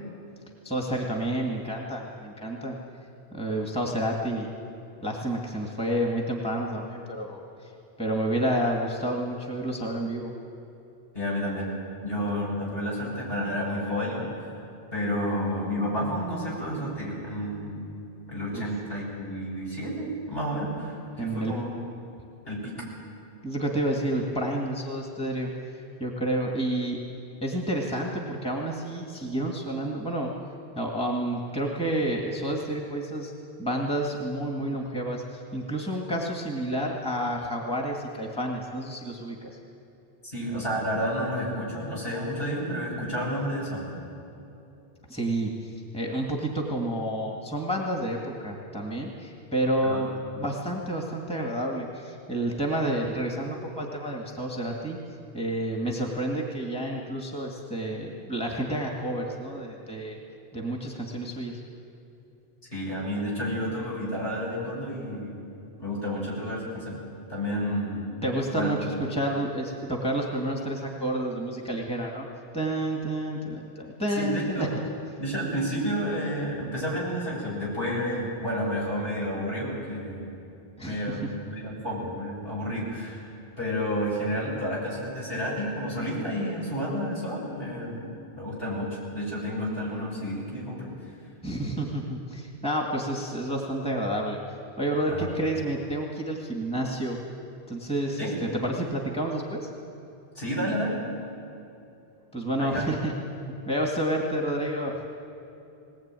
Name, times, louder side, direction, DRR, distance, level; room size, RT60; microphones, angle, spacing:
voice 1, 0.6-2.8 3.3-4.5 5.0-7.7 8.0-10.3 18.5-18.6 21.2-21.5 23.4-27.0 27.4-30.3 30.8-33.3 33.6-39.5 45.1-50.1 50.3-55.0 55.3-60.2 60.5-61.6 68.2-72.3 72.5-74.7 80.8-81.3 91.4-94.4 94.8-97.2 97.7-99.7 102.3-103.1 103.7-105.1, right 1 dB, 5° left, 0 dB, 2.2 m, -30 dB
voice 2, 11.1-11.7 12.0-14.5 14.9-17.8 18.3-21.7 22.4-22.7 40.2-43.9 49.8-50.0 62.7-65.3 65.8-67.0 67.3-68.0 68.5-68.7 74.1-74.7 75.2-80.2 80.8-83.3 83.6-90.9 95.1-95.3 98.2-98.4 100.3-101.0 102.6-102.8, equal, 65° left, -5 dB, 7.8 m, -30 dB
20.5 x 19.0 x 9.2 m, 2.9 s
omnidirectional pair, 1.1 m